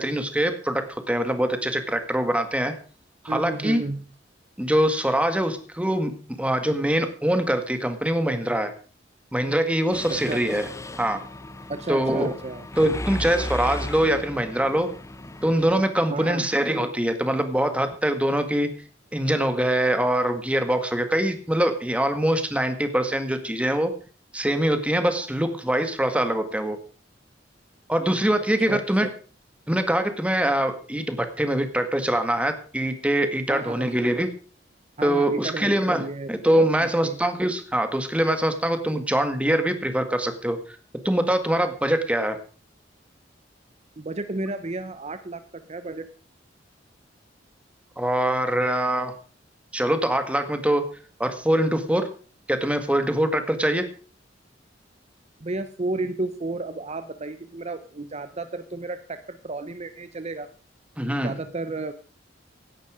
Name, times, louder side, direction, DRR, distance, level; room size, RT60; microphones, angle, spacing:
voice 1, 0.0-2.7 3.2-3.8 4.6-6.1 6.4-8.7 9.3-10.7 11.0-11.2 11.9-12.3 12.8-14.9 15.4-18.7 19.1-23.9 24.3-26.8 27.9-29.1 29.7-34.3 35.0-40.6 41.0-42.4 48.0-49.1 49.7-50.8 51.2-52.1 52.5-53.9 61.0-61.3, right 1 dB, 5° right, 8 dB, 1.8 m, -23 dB
voice 2, 3.3-4.0 10.1-10.4 11.7-12.7 16.1-16.5 28.7-29.1 33.5-33.9 35.0-36.3 36.8-37.2 44.0-46.1 55.4-60.5 61.2-61.9, right 2 dB, 35° right, 11 dB, 0.9 m, -32 dB
Mechanisms, 9.9-15.8, left 1 dB, 15° left, 0.9 m, -35 dB
17.0 x 11.5 x 5.0 m, 0.38 s
head